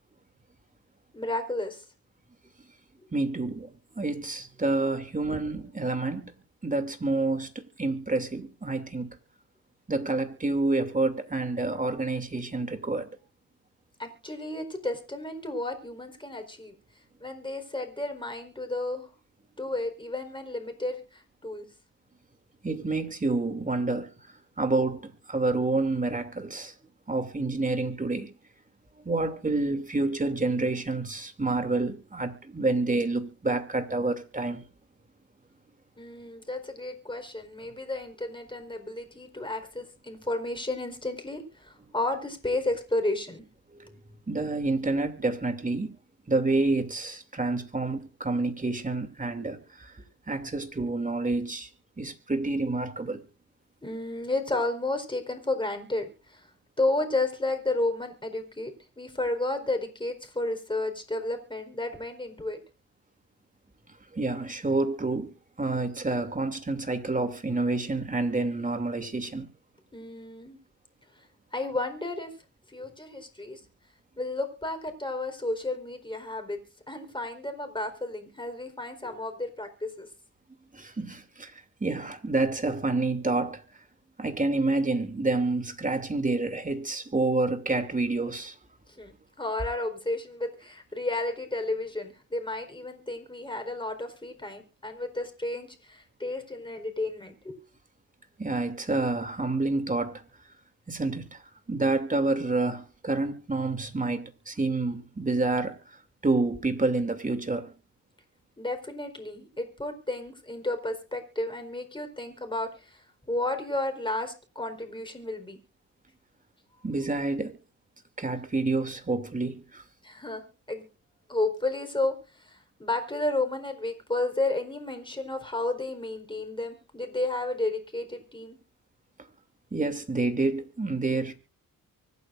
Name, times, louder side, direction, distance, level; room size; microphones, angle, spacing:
voice 1, 1.1-1.8 14.0-16.8 17.2-19.1 19.6-21.7 36.0-43.4 53.8-56.4 56.8-58.7 59.0-62.6 69.9-70.6 71.5-72.3 72.7-73.6 74.2-76.6 76.9-80.1 89.0-97.6 108.6-115.6 120.0-120.4 120.7-120.8 121.3-128.6, left 2 dB, 15° left, 4.5 m, -32 dB
voice 2, 3.1-3.7 4.0-6.3 6.6-9.1 9.9-13.1 22.6-24.1 24.6-26.7 27.1-28.3 29.0-34.6 43.7-43.9 44.3-45.9 46.3-51.7 52.0-53.2 64.1-69.5 80.7-83.6 84.2-88.6 98.4-100.2 100.9-101.4 101.7-107.7 116.8-117.5 118.2-119.8 129.7-131.3, right 2 dB, 20° right, 2.8 m, -28 dB
24.5 x 9.5 x 2.6 m
cardioid pair, 75°, 35 cm